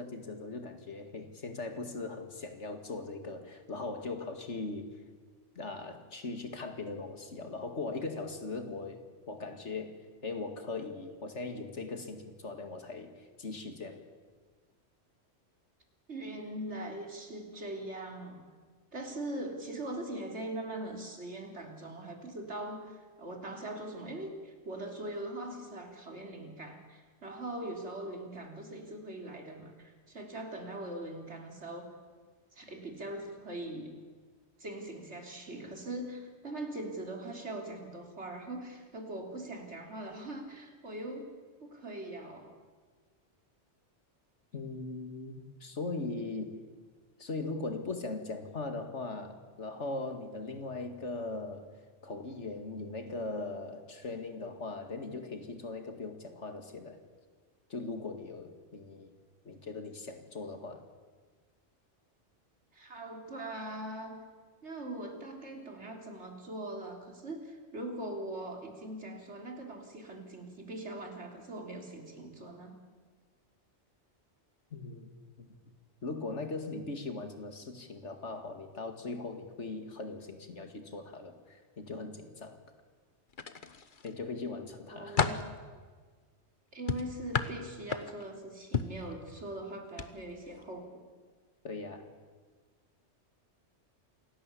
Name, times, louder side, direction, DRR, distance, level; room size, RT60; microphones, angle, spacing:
voice 1, 0.0-4.9 5.6-9.0 9.3-14.0 44.5-46.6 47.2-51.7 52.0-57.0 57.7-59.1 59.4-60.8 74.7-75.1 75.4-75.5 76.0-82.6 84.0-85.2 91.6-92.1, left 3 dB, 75° left, 6 dB, 2.5 m, -39 dB
voice 2, 16.1-18.4 18.9-31.9 32.5-34.0 34.6-41.4 41.6-42.5 62.7-64.2 64.6-72.7 84.9-85.4 86.7-91.0, right 1 dB, 70° right, 3 dB, 3.7 m, -41 dB
sound 1, 83.3-84.1 84.6-85.5 86.9-88.3 88.7-89.0 89.9-90.1 90.5-90.6, left 5 dB, 45° left, 1.2 m, -32 dB
27.5 x 17.5 x 8.5 m, 1.5 s
omnidirectional pair, 1.2 m